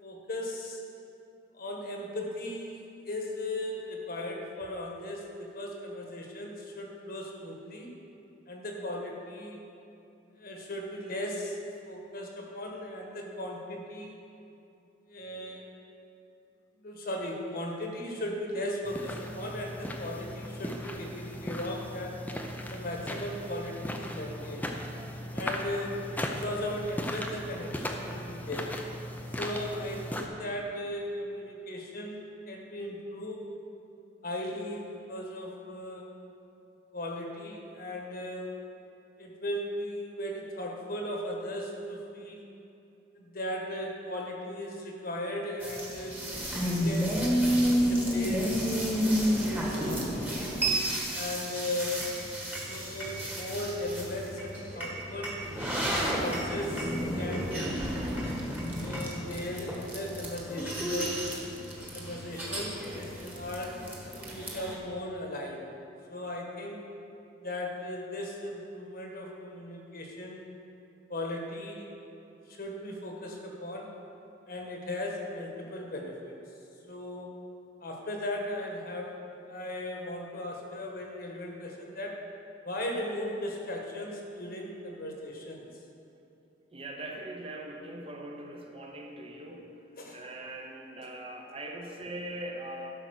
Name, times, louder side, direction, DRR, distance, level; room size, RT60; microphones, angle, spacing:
voice 1, 0.0-0.8 1.5-7.9 8.5-9.6 10.4-14.2 15.1-15.6 16.8-22.2 22.7-24.7 25.3-26.0 26.3-28.7 29.4-33.4 34.2-36.1 36.9-38.6 39.2-42.5 43.1-46.2 46.6-47.4 47.7-48.6 49.4-50.5 51.1-52.2 52.7-55.4 56.0-58.0 58.8-61.3 61.9-63.8 64.2-65.7 66.1-66.9 67.4-70.5 71.1-71.9 72.5-74.0 74.5-76.4 76.9-77.4 77.8-79.2 79.5-82.2 82.6-85.7 90.0-90.2 91.0-91.1, left 1 dB, 50° left, 1 dB, 1.4 m, -37 dB
sound 1, 18.8-30.3, left 1 dB, 10° left, 0.6 m, -37 dB
sound 2, 45.6-64.8, equal, 10° right, 1.4 m, -31 dB
voice 2, 86.7-89.7 90.1-92.9, right 1 dB, 30° right, 1 dB, 0.9 m, -41 dB
11.5 x 5.4 x 6.4 m, 2.7 s
head